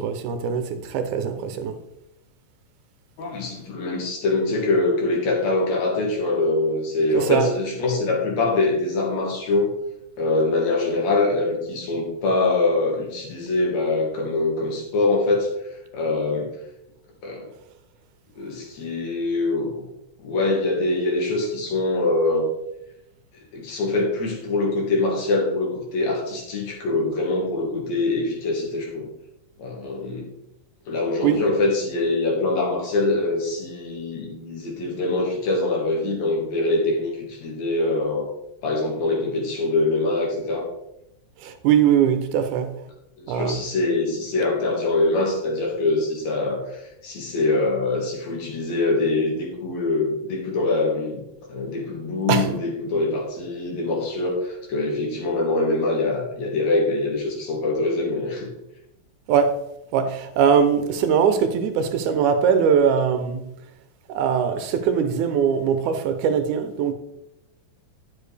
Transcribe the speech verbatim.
sur Internet, c'est très très impressionnant. Ouais, mais c'est un peu le même système, tu sais, que, que les katas au karaté, tu vois. Le- c'est, C'est en fait, ça. c'est- je pense que c'est la plupart des, des arts martiaux, euh, de manière générale, euh, qui sont pas euh, utilisés bah, comme, comme sport, en fait. Euh, euh, ce qui est... Ouais, il y a des, il y a des choses qui sont, euh, qui sont faites plus pour le côté martial, pour le côté artistique, que vraiment pour le côté efficacité, je trouve. Euh, Là aujourd'hui, en Oui, fait, s'il y a il y a plein d'arts martiaux, euh, s'ils étaient vraiment efficaces dans la vraie vie, ben, on verrait les techniques utilisées, euh, par exemple, dans les compétitions de M M A, et cetera. oui, oui, oui, tout à fait. Tu vois, si Ah, c'est si c'est interdit en M M A, c'est-à-dire que si ça si c'est euh, s'il faut utiliser des, des coups euh, des coups dans la euh, des coups de boule, des coups dans les parties, des morsures, parce que effectivement même en M M A il y a, il y a des règles, il y a des choses qui sont pas autorisées, mais ouais, ouais. Euh, c'est marrant ce que tu dis parce que ça me rappelle euh, euh, ce que me disait mon, mon prof canadien. Donc,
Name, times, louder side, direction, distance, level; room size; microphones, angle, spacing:
voice 1, 0.0-1.8 7.1-7.5 31.2-31.4 41.4-42.8 43.3-43.6 52.3-52.5 59.3-59.6 59.9-63.5 64.1-66.9, right 7 dB, 80° right, 2.3 m, -21 dB
voice 2, 3.2-9.7 10.2-15.5 15.9-16.5 17.2-17.5 18.4-19.9 20.2-22.5 23.5-29.1 29.6-30.3 30.9-38.3 38.6-40.7 43.2-51.2 51.5-58.5, left 2 dB, 65° left, 3.1 m, -24 dB
10.5 x 7.4 x 3.4 m
omnidirectional pair, 3.4 m